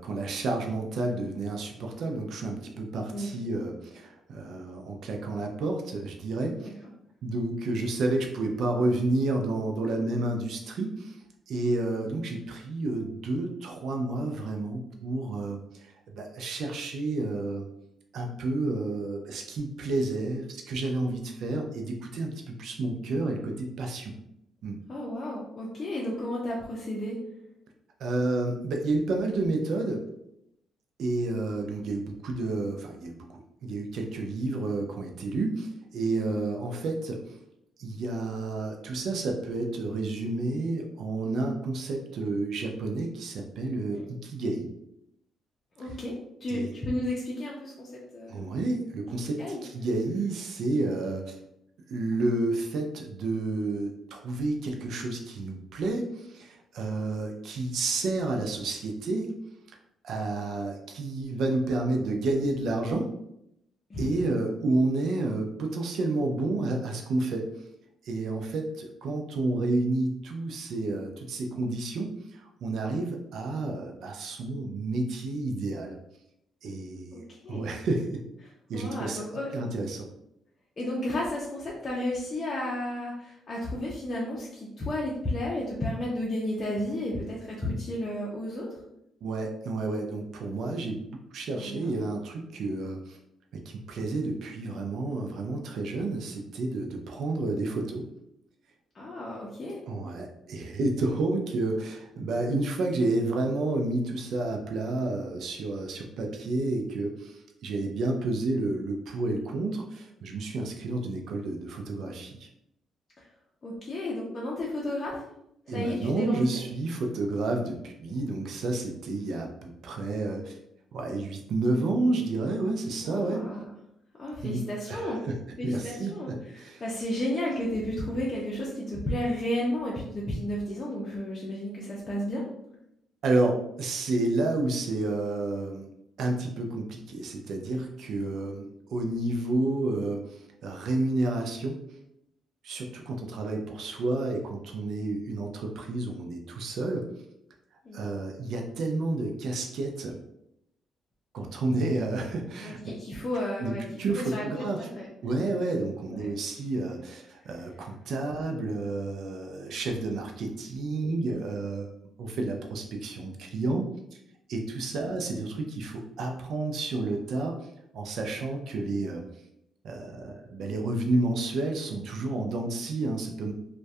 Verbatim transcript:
quand la charge mentale devenait insupportable, donc je suis un petit peu parti, heu heu, en claquant la porte, je dirais. Donc heu, je savais que je pouvais pas revenir dans dans la même industrie et heu, donc j'ai pris, heu, deux trois mois vraiment pour, heu, bah, chercher, heu, un peu, heu, ce qui me plaisait, ce que j'avais envie de faire et d'écouter un petit peu plus mon cœur et le côté passion. Mmh. Oh waouh! OK, et donc comment tu as procédé? Hem, bah, il y a eu pas mal de méthodes et heu, donc il y a eu beaucoup de enfin il y a eu beaucoup, il y a eu quelques livres, heu, qui ont été lus et heu, en fait, il y a tout ça, ça peut être résumé en un concept, heu, japonais qui s'appelle, heu, ikigai OK. Tu et tu peux nous expliquer un peu ce concept, heu, ouais, le concept d'ikigai? ikigai, c'est, heu, le fait de trouver quelque chose qui nous plaît, heu, qui sert à la société, à qui va nous permettre de gagner de l'argent et heu, où on est, heu, potentiellement bon à à ce qu'on fait et en fait, quand on réunit tous ces, heu, toutes ces conditions, on arrive à, heu, bah, son métier idéal et ouais OK. et j'ai trouvé Waouh! ça Donc heu hyper intéressant. et donc grâce à ce concept, tu as réussi à à trouver finalement ce qui toi allait te plaire et te permettre de gagner ta vie et peut-être être utile, heu, aux autres? Ouais, ouais, ouais, donc pour moi, j'ai beaucoup Trop cherché. Il y bien. avait un truc que, heu, bah, qui me plaisait depuis vraiment, heu, vraiment très jeune, c'était de de prendre des photos. Ah OK. Ouais et donc heu, bah, une fois que j'avais vraiment mis tout ça à plat, heu, sur, heu, sur papier et que j'avais bien pesé le le pour et le contre, je me suis inscrit dans une école de de photographie OK, donc maintenant tu es photographe? et Ça y est, tu t'es maintenant je lancé? suis photographe depuis donc ça, c'était il y a à peu près, heu, ouais huit neuf ans, je dirais, ouais, c'est ça, ouais. Waouh! Oh Mmh. félicitations! Merci. Félicitations! Bah, c'est génial que tu aies pu trouver quelque chose qui te plaît réellement et puis depuis neuf dix ans donc je j'imagine que ça se passe bien? Alors, c'est là où c'est, hem, un petit peu compliqué. C'est-à-dire que, hem, au niveau, heu, rémunération, surtout quand on travaille pour soi et quand on est une entreprise où on est tout seul, Mmh. heu, il y a tellement de casquettes quand on est, heu, Ouais, qui qu'il faut, on heu, n'est ouais, plus qu'il faut que mettre sur la bonne photographe. boîte, ouais. Ouais, ouais, donc on est Ouais. aussi, heu heu, comptable, heu, chef de marketing, heu, on fait de la prospection de clients. Et tout ça, c'est des trucs qu'il faut apprendre sur le tas, en sachant que les, heu heu, bah, les revenus mensuels sont toujours en dents de scie, hein. Ça peut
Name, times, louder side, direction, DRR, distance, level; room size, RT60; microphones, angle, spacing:
voice 1, 0.0-6.7 7.2-11.2 11.5-17.7 18.1-24.1 24.6-24.8 28.0-30.0 31.0-37.4 37.8-44.7 45.8-45.9 46.5-46.7 48.3-51.4 51.9-59.3 60.0-63.1 64.0-67.5 68.0-76.0 76.6-77.2 77.5-78.2 78.7-79.3 79.5-80.1 89.2-93.2 93.5-98.0 99.9-112.5 115.7-120.6 120.9-123.5 124.4-124.6 124.9-125.3 125.6-126.8 133.2-135.8 136.2-141.8 142.6-147.1 147.9-150.2 151.3-152.8 153.6-153.7 154.0-154.9 155.2-161.9 162.2-163.9 164.5-167.5 167.9-169.2 169.8-173.5, right 2 dB, 70° right, 3 dB, 0.4 m, -30 dB
voice 2, 24.9-27.2 36.3-36.5 43.9-44.0 45.8-46.1 46.4-48.4 49.0-49.6 63.9-64.1 77.1-77.6 78.7-79.6 80.8-88.7 91.5-91.9 98.9-99.8 113.6-115.2 115.7-116.6 118.1-118.2 123.0-123.7 124.2-125.2 125.6-132.4 147.8-148.0 152.6-155.1 156.1-156.3 161.2-161.4 165.1-165.2, left 1 dB, 35° left, -5 dB, 0.5 m, -33 dB
2.5 x 2.2 x 2.3 m, 0.80 s
cardioid pair, 90°, 0 cm